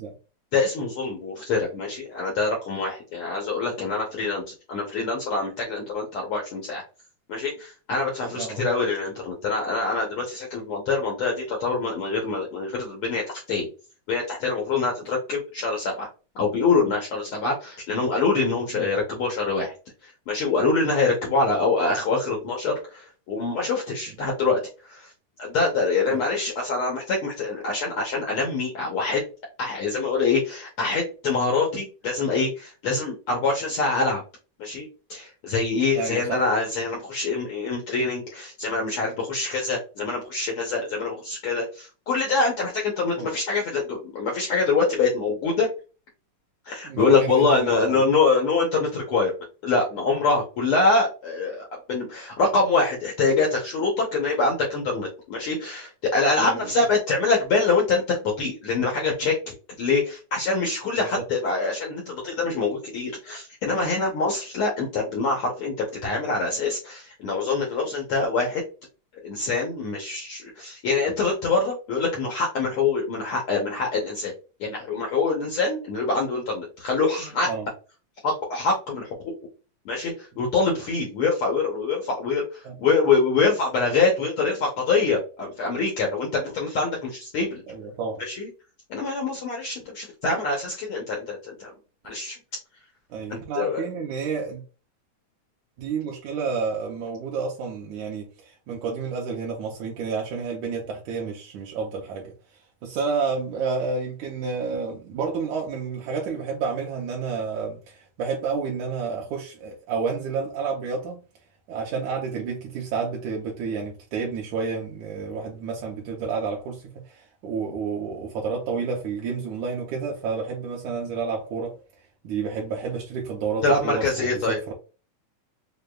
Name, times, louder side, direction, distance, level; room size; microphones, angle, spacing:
voice 1, 0.5-4.4 4.7-6.8 7.3-13.7 14.1-16.1 16.3-19.7 20.0-24.6 24.8-25.1 25.4-29.2 29.6-34.2 34.6-45.7 46.6-49.3 49.6-68.6 69.2-74.3 74.6-77.5 78.2-79.3 79.8-87.6 88.2-88.5 88.9-91.7 92.0-92.4 93.3-93.8 123.6-124.6, left 3 dB, 90° left, 1.2 m, -25 dB
voice 2, 36.0-36.4 43.2-43.3 46.8-48.0 56.4-56.6 61.0-61.1 77.5-77.7 82.7-82.8 87.7-88.2 93.1-94.6 95.8-102.3 102.8-111.2 111.7-121.8 122.2-124.7, right 5 dB, 75° right, 2.0 m, -30 dB
6.5 x 2.2 x 2.2 m
omnidirectional pair, 3.6 m